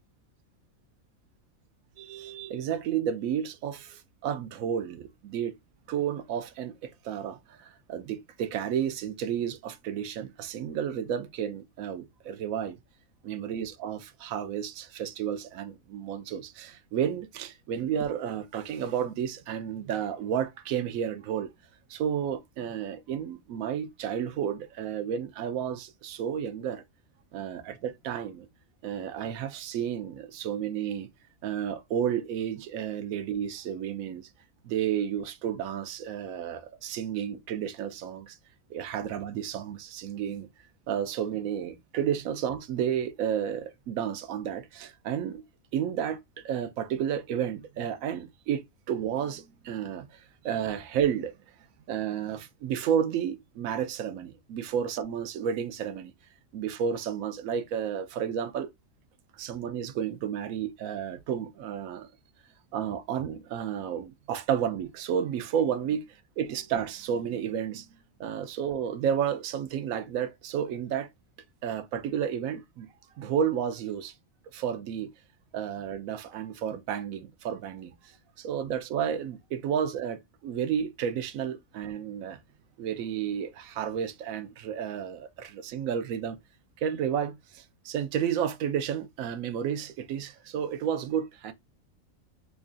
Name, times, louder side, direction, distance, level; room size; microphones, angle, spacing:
voice 1, 2.0-5.5 5.9-12.8 13.2-21.5 21.9-26.8 27.3-28.5 28.8-31.1 31.4-34.3 34.6-38.4 38.7-40.5 40.9-45.4 45.7-46.2 46.4-51.4 51.9-56.1 56.5-58.7 59.4-62.1 62.7-67.9 68.2-71.1 71.6-72.9 73.2-74.1 74.5-75.1 75.5-82.4 82.8-86.4 86.8-91.5, right 8 dB, 80° right, 1.0 m, -31 dB
3.1 x 2.5 x 3.7 m
omnidirectional pair, 1.4 m